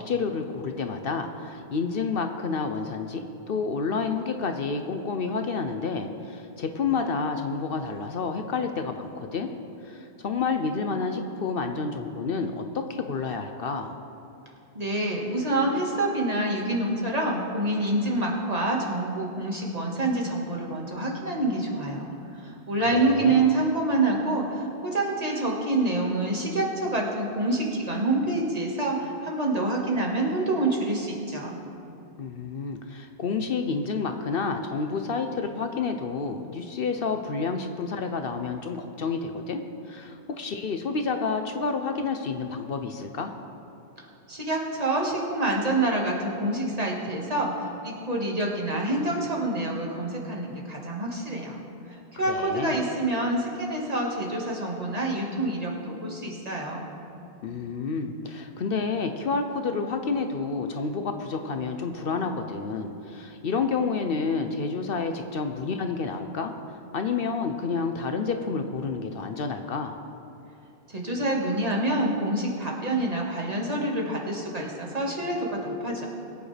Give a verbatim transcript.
식재료를 고를 때마다 인증 마크나 원산지 또 온라인 후기까지 꼼꼼히 확인하는데 제품마다 정보가 달라서 헷갈릴 때가 많거든. 정말 믿을만한 식품 안전 정보는 어떻게 골라야 할까? 네, 우선 햇섭이나 유기농처럼 공인 인증 마크와 정부 공식 원산지 정보를 먼저 확인하는 게 좋아요. 온라인 후기는 그래. 참고만 하고 포장지에 적힌 내용은 식약처 같은 공식 기관 홈페이지에서 한 번 더 확인하면 혼동을 줄일 수 있죠. 음, 공식 인증 마크나 정부 사이트를 확인해도 뉴스에서 불량식품 사례가 나오면 좀 걱정이 되거든? 혹시 소비자가 추가로 확인할 수 있는 방법이 있을까? 식약처 식품안전나라 같은 공식 사이트에서 리콜 이력이나 행정처분 내역을 검색하는 게 가장 확실해요. 큐알코드가 그래. 있으면 스캔해서 제조사 정보나 유통 이력도 볼 수 있어요. 음, 근데 큐알코드를 확인해도 정보가 부족하면 좀 불안하거든. 이런 경우에는 제조사에 직접 문의하는 게 나을까? 아니면 그냥 다른 제품을 고르는 게 더 안전할까? 제조사에 문의하면 공식 답변이나 관련 서류를 받을 수가 있어서 신뢰도가 높아져요.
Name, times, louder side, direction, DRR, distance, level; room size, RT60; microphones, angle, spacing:
voice 1, 0.0-9.5 9.8-14.0 22.8-23.5 32.2-43.3 52.1-52.8 57.4-70.0, left 4 dB, 60° left, 6 dB, 0.9 m, -29 dB
voice 2, 14.8-22.1 22.4-31.6 44.3-51.6 52.2-56.8 70.9-76.1, right 2 dB, 35° right, -2 dB, 1.8 m, -27 dB
21.5 x 8.7 x 3.3 m, 2.7 s
omnidirectional pair, 1.1 m